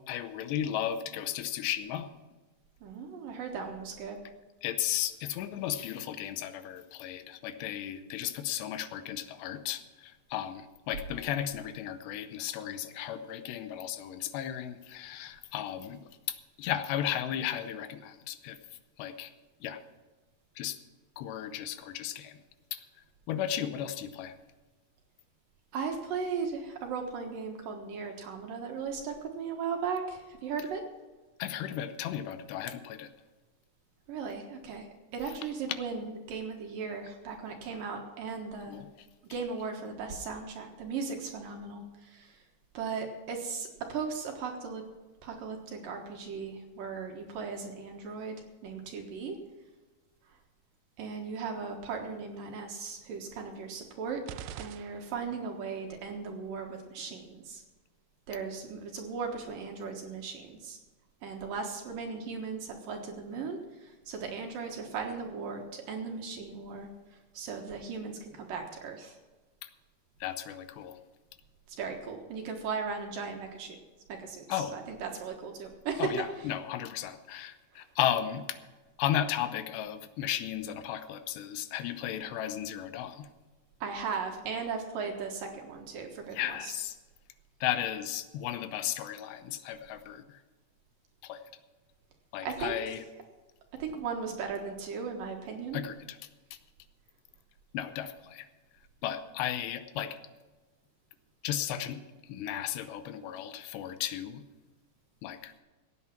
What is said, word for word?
I really loved Ghost of Tsushima. Oh, I heard that one was good. It's it's one of the most beautiful games I've ever played. Like they, they just put so much work into the art. Um, like the mechanics and everything are great, and the story is like heartbreaking but also inspiring. Um, yeah, I would highly, highly recommend. If like, yeah, just gorgeous, gorgeous game. What about you? What else do you play? I've played a role-playing game called Nier Automata that really stuck with me a while back. Have you heard of it? I've heard of it. Tell me about it, though. I haven't played it. Really? Okay. It actually did win Game of the Year back when it came out, and the Game Award for the best soundtrack. The music's phenomenal. But it's a post-apocalyptic R P G where you play as an android named two B. And you have a partner named nine S who's kind of your support, and you're finding a way to end the war with machines. There's it's a war between androids and machines, and the last remaining humans have fled to the moon, so the androids are fighting the war to end the machine war so the humans can come back to Earth. That's really cool. It's very cool, and you can fly around in giant mecha suits. Mecha suits. Oh. So I think that's really cool too. Oh yeah, no, one hundred percent. Um, On that topic of machines and apocalypses, have you played Horizon Zero Dawn? I have, and I've played the second one too, Forbidden West. Yes. That is one of the best storylines I've ever played. Like I think, I, I think one was better than two, in my opinion. Agreed. No, definitely. But I, like, just such a massive open world for two, like,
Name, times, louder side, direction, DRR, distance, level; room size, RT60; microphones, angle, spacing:
voice 1, 0.1-2.1 4.6-16.0 16.3-18.6 19.0-19.3 19.6-19.8 20.6-20.8 21.2-22.4 22.7-22.8 23.3-24.3 31.4-33.1 38.7-38.9 70.2-71.0 74.5-74.8 76.0-78.6 79.0-83.3 86.3-87.0 87.6-90.4 91.2-91.4 92.3-93.0 95.7-96.2 97.7-98.5 99.0-100.2 101.4-102.0 102.3-104.4 105.2-105.5, left 11 dB, 85° left, 10 dB, 3.0 m, -34 dB
voice 2, 2.8-4.2 25.7-30.8 34.1-34.9 35.1-38.8 39.2-42.3 42.7-44.8 45.2-48.4 48.6-49.4 51.0-54.2 54.6-57.6 58.3-60.8 61.2-66.9 67.3-69.1 71.8-73.8 74.1-76.1 83.8-86.8 92.4-92.8 93.8-95.8, right 5 dB, 65° right, 3 dB, 2.7 m, -37 dB
sound 1, 54.3-55.6, right 10 dB, 85° right, 2.6 m, -44 dB
16.5 x 8.8 x 5.9 m, 1.2 s
omnidirectional pair, 4.9 m